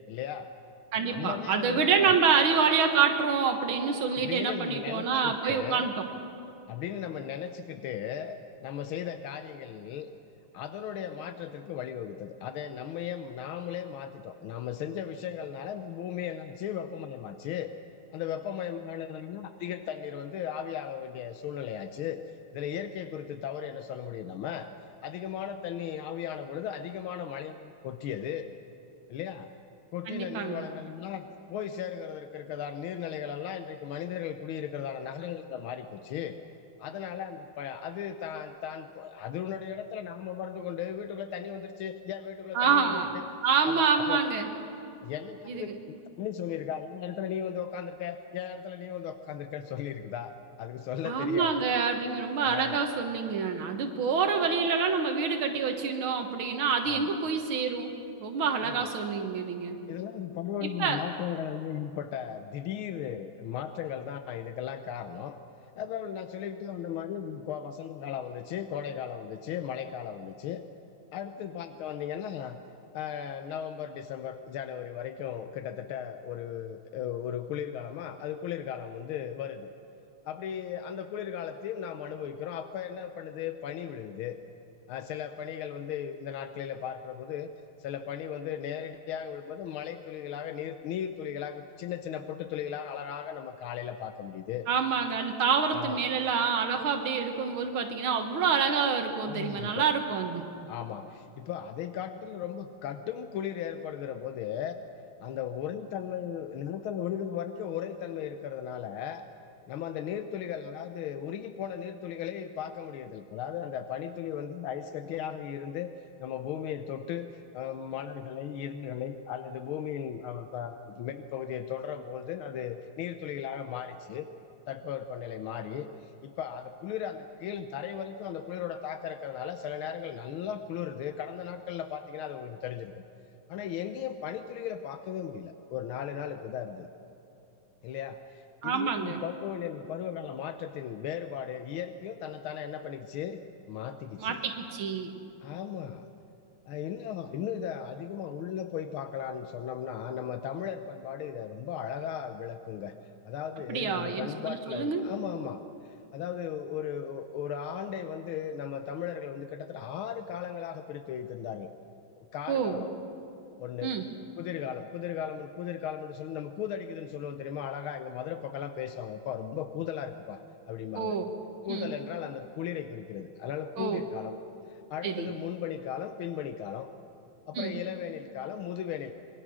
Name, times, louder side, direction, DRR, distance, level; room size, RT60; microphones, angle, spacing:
voice 1, 0.1-0.5 1.0-2.2 4.1-5.9 6.7-10.1 10.5-17.7 18.1-22.2 22.5-24.7 25.0-28.5 29.1-29.5 29.9-36.4 36.8-43.2 43.6-44.2 45.0-45.7 46.2-51.7 52.4-52.8 56.8-57.1 58.6-58.8 59.9-65.4 65.8-70.6 71.1-72.6 72.9-79.7 80.2-84.4 84.9-87.5 87.8-94.7 95.7-96.0 99.3-99.9 100.7-104.8 105.2-109.2 109.7-115.9 116.2-124.3 124.7-133.0 133.5-136.9 137.8-143.4 143.7-144.4 145.4-146.1 146.7-152.9 153.2-161.7 162.1-162.9 163.6-163.9 164.4-171.1 171.6-174.4 174.7-176.9 177.5-179.1, left 9 dB, 90° left, 9 dB, 1.7 m, -36 dB
voice 2, 0.9-5.9 30.1-30.7 42.5-43.1 43.4-44.5 45.5-45.8 51.0-57.9 58.2-59.8 60.8-61.0 94.7-100.5 138.6-139.2 144.2-145.1 153.7-155.0 162.5-162.8 163.8-164.0 171.0-171.3 171.7-171.9 173.8-174.0 175.0-175.3 177.6-177.8, right 6 dB, 80° right, 4 dB, 2.2 m, -27 dB
26.5 x 22.0 x 6.3 m, 2.9 s
omnidirectional pair, 2.2 m